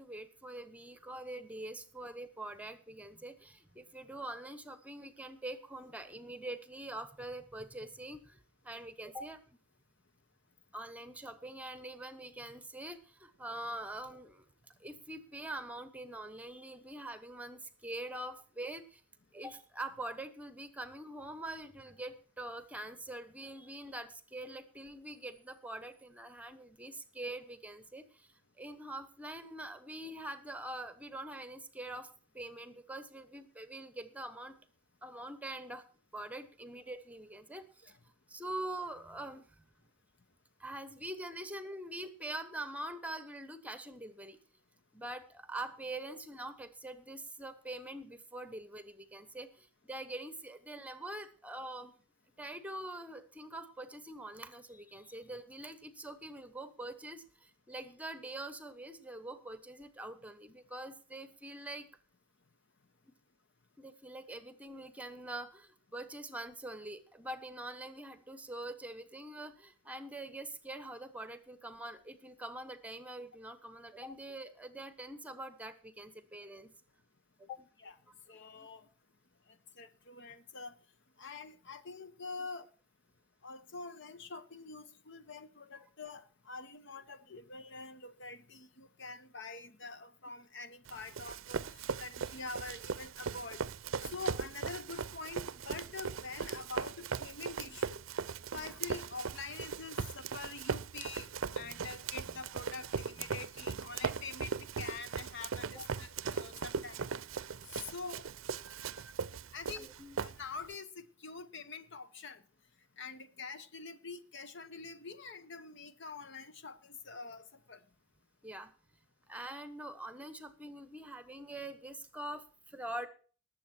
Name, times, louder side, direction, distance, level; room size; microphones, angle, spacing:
voice 1, 0.0-9.4 10.7-19.0 19.3-34.6 35.0-35.8 36.1-38.0 38.3-39.6 40.6-44.4 44.9-51.9 52.4-61.9 63.8-76.7 77.5-77.6 78.5-78.7 98.5-98.8 101.6-101.8 103.2-103.4 108.6-109.1 109.7-110.2 118.4-118.7 119.3-123.1, right 1 dB, 5° right, 1.1 m, -44 dB
voice 2, 77.4-78.0 78.3-78.9 79.8-80.7 81.2-82.7 83.4-93.6 94.0-98.0 98.5-101.3 101.5-107.0 107.7-108.2 109.5-109.9 110.2-112.4 113.0-117.8, left 4 dB, 60° left, 1.0 m, -46 dB
Run, 90.9-110.7, right 6 dB, 75° right, 0.5 m, -39 dB
19.5 x 7.6 x 4.4 m
head